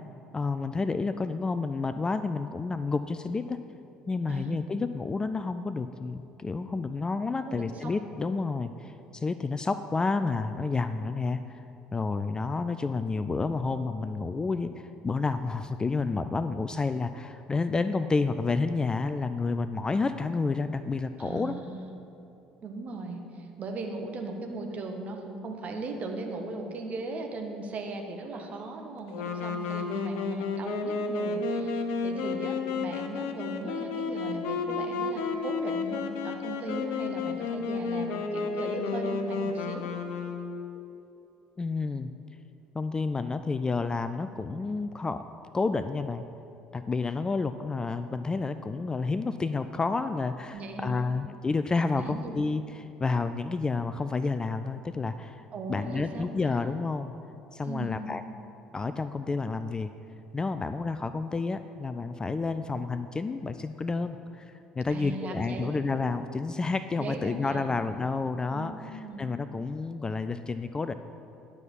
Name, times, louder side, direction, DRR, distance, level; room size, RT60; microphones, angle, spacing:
voice 1, 0.3-3.6 4.1-11.6 11.9-21.6 41.6-42.1 42.7-45.2 45.5-46.2 46.7-55.4 55.7-57.1 57.5-58.2 58.7-59.9 60.3-64.5 64.8-70.9, left 4 dB, 20° left, 10 dB, 0.3 m, -30 dB
voice 2, 4.3-4.6 7.4-7.9 21.2-21.9 22.6-39.9 50.5-51.0 52.0-52.3 55.5-56.5 57.6-58.0 64.9-65.8 67.0-67.8 68.5-69.2, right 3 dB, 35° right, 3 dB, 1.3 m, -38 dB
Wind instrument woodwind instrument, 29.1-40.8, left 4 dB, 60° left, 0.8 m, -32 dB
10.5 x 5.7 x 7.2 m, 2.8 s
figure-of-eight pair, 55°, 4 cm